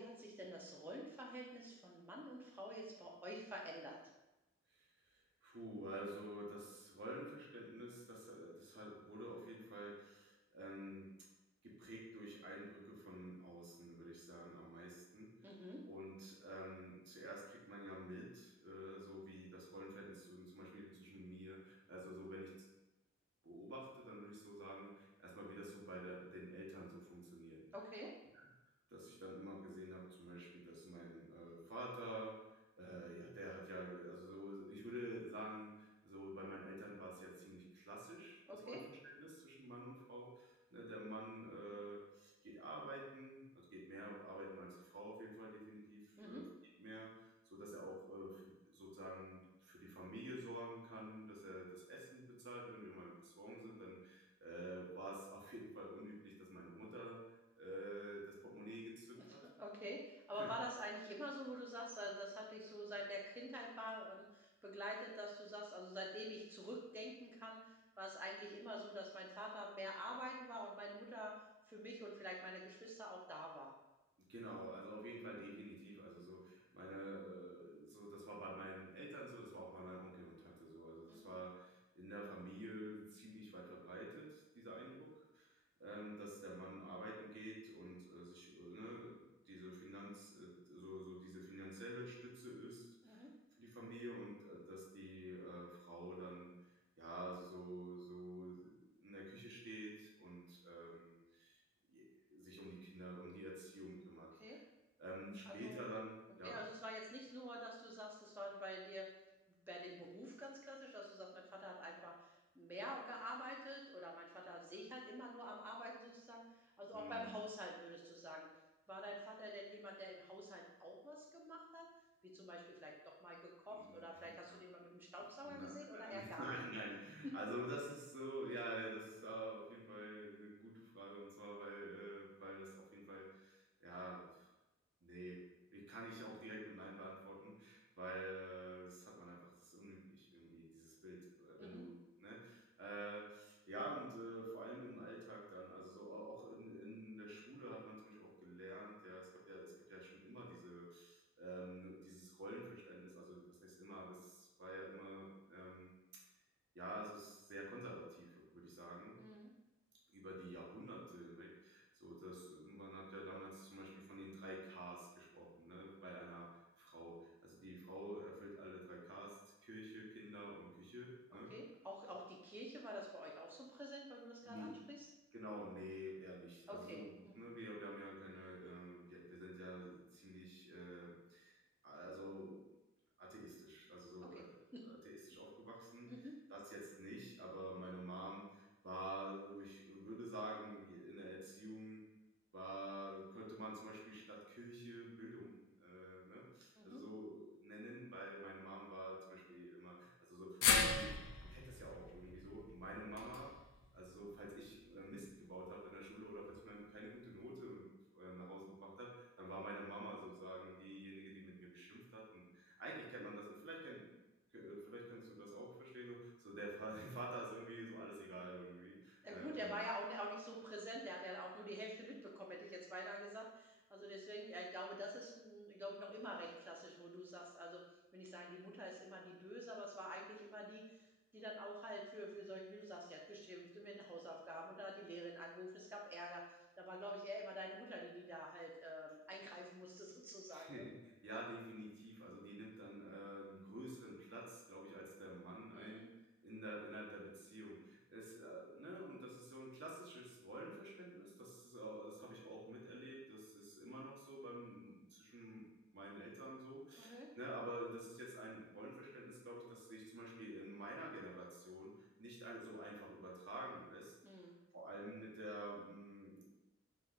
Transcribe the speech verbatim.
Wie hat sich denn das Rollenverhältnis von Mann und Frau jetzt bei euch verändert? Puh, also das Rollenverständnis, das äh, das ha wurde auf jeden Fall, ähm, geprägt durch Eindrücke von außen, würde ich sagen, am meisten. Mhm. Und, ähm, zuerst kriegt man ja mit, äh, so wie das Rollenverhältnis zu zum Beispiel zwischen mir also so, wenn ich jetzt beobachte, dann würde ich so sagen, erstmal wie das so bei der den Eltern so funktioniert. Okay. Dass ich dann immer gesehen habe, zum Beispiel, dass mein, äh, Vater, äh, ja, der hat ja also so ich würde sagen, so bei meinen Eltern war es ja ziemlich klassisch, das Okay. Rollenverständnis zwischen Mann und Frau. Ne, der Mann, äh, geht arbeiten, also geht mehr arbeiten als die Frau auf jeden Fall definitiv, äh, Mhm. verdient mehr, sodass er auch, äh, f sozusagen für die Familie sorgen kann, dass er das Essen bezahlt. Wenn wir mal im Restaurant sind, dann, äh, war es auf jeden Fall unüblich, dass meine Mutter, äh, das Portemonnaie gezückt hat. Okay. Aber war das eigentlich immer so, wo du sagst, äh, das hat dich so seit der Kindheit war ähm, begleitet, dass du sagst: „Also, seitdem ich zurückdenken kann, war es eigentlich immer so, dass mein Vater mehr arbeiten war und meine Mutter für mich und vielleicht meine Geschwister auch da war?“ Genau, also auf jeden Fall definitiv. Also so meine äh, so das war bei meinen Eltern so, das war auch bei meinem Onkel und Tante so. Also das Mhm. war in der Familie ziemlich weit verbreitet, dieser Eindruck, ähm, dass der Mann arbeiten geht und, äh, sich, äh, ne, diese Finanz äh, so so diese finanzielle Stütze ist Mhm. für die Familie und, äh, dass die, äh, Frau dann, ja, so so in der Küche steht und, ähm, j sich um die Kinder um die Erziehung kümmert. Okay. Ähm, Also später dann okay, ja? also es war jetzt nicht nur, dass du sagst, es war bei dir bei dem Beruf ganz klassisch, dass du sagst: „Mein Vater hat einfach mehr gearbeitet oder mein Vater sehe ich halt immer nur am Arbeiten sozusagen.“ Also auch beim Mhm. Haushalt würdest du sagen. War dein Vater denn jemand, der im Haushalt auch was gemacht hat, wie zum Beispiel vielleicht doch mal gekocht oder vielleicht hast du den mal mit 'm Staubsauger Nein, gesehen oder eher gar nein, nicht? nein. Also das ist so ja, das ist, äh, auf jeden Fall 'ne gute Frage und zwar, weil äh, weil das auf jeden Fall ja, ne, kann ich auch direkt mit „Nein“ beantworten, weil, äh, das hat man einfach das ist unüblich irgendwie, dieses Bild, äh, wenn Mhm. du ne? Äh, ja, und, äh, vor allem im Alltag dann, also so au auch in in der Schule hat man zum Beispiel auch gelernt, ja, es gab ja es gibt ja schon immer diese ähm, dieses Rollenverständnis, also was heißt immer, das war ja immer, ähm ja, es ist sehr konservativ, würde ich sagen, Mhm. über die Jahrhunderte hinweg. So, dass man hat ja damals zum Beispiel von den drei Ks gesprochen, ne, bei einer Frau. Also die Frau erfüllt alle drei Ks: Kirche, Kinder und Küche, ne? Okay. Auch auch die Kirche, war das bei euch auch so präsent, weil du das grad Ne, ansprichst? genau, ne, eher nicht. Also Okay. so, Mhm. ne, wir wir haben ja keine, äh wir wir sind ja ziemlich, äh, also atheistisch, also so, Okay. äh, atheistisch aufgewachsen. Mhm. Das jetzt nicht, aber meine Mom war, ich würde sagen, in der Erziehung war könnte man zum Beispiel statt Kirche Bildung, äh, ne, also Mhm. so nennen, weil meine Mom war zum Beispiel immer also so zum Beispiel man kennt das ja auch irgendwie so, meine Mama also so, falls ich, äh, Mist gebaut habe in der Schule oder falls ich mal keine gute Note, äh, nach Hause gebracht habe, dann war meine Mama sozusagen diejenige, die mit mir geschimpft hat und eigentlich kennt man das vielleicht kennt k vielleicht kannst du das auch verstehen so. So der Va Vater ist irgendwie so alles egal irgendwie, Ja ne, gut, der und war ja auch ni auch nicht so präsent. Der hat ja auch nur die Hälfte mitbekommen, hätte ich jetzt beinahe gesagt. Also deswegen, ja, ich glaube, das ist, hm, glaube ich, noch immer recht klassisch, wo du sagst, also, will nicht sagen, die Mutter ist immer die Böse, aber es war eigentlich immer die, die dann auch halt für für solche wie du sagst, die hat geschimpft mit den Hausaufgaben und da hat die Lehrerin angerufen, es gab Ärger. Da war, glaube ich, eher immer deine Mutter, die die da halt, ähm, eingreifen musste sozusagen, ne? Ja, definitiv. Also, die nimmt dann, äh, 'n größeren Platz, glaube ich, als der Mann ein Mhm. in der innerhalb der Beziehung. Es, äh ne, und das ist so 'n klassisches Rollenverständnis. Das ist au das habe ich auch miterlebt. Das ist immer noch so beim zwischen meinen Eltern so, Okay. ne? Aber das ist jetzt ein Rollenverständnis, glaube ich, das sich zum Beispiel in meiner Generation nicht ein so einfach übertragen lässt. Mhm. Vor allem mit der, hm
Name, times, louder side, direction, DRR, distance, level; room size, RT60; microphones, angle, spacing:
voice 1, 0.0-4.0 15.4-15.9 27.7-28.1 38.5-38.8 46.2-46.4 59.2-71.4 71.7-73.7 81.1-81.3 93.0-93.3 104.3-104.6 105.5-105.8 106.4-109.1 109.7-118.5 118.9-121.9 122.2-126.6 127.2-127.3 141.6-141.9 159.2-159.5 171.5-175.1 176.7-177.5 184.3-184.4 184.7-184.8 186.1-186.4 196.7-197.0 219.2-227.8 228.1-231.1 231.3-240.9 245.7-246.1 257.0-257.3 264.2-264.5, equal, 10° right, -2 dB, 0.5 m, -49 dB
voice 2, 5.4-11.1 11.6-15.3 15.9-22.7 23.4-27.6 28.3-28.4 28.9-32.3 32.8-38.4 38.7-38.8 39.1-46.4 46.8-57.2 57.6-59.4 60.4-60.5 74.2-85.5 85.8-93.2 93.6-96.5 97.0-101.6 101.9-102.0 102.3-104.6 105.0-106.6 116.9-117.2 123.7-124.0 125.4-134.5 135.0-135.4 135.7-155.9 156.7-159.2 160.1-166.5 166.8-169.3 169.6-171.5 174.4-174.8 175.3-181.5 181.8-182.6 183.2-184.5 184.8-186.1 186.5-192.0 192.5-201.1 201.5-203.5 203.9-207.8 208.1-214.1 214.5-219.7 240.5-246.1 246.4-255.6 255.9-261.9 262.2-264.1 264.7-266.5, right 1 dB, 60° right, -3 dB, 0.8 m, -51 dB
sound 1, 200.6-204.9 205.2-205.3 206.5-206.6, left 4 dB, 85° left, 0.4 m, -39 dB
3.5 x 2.9 x 2.3 m, 0.97 s
head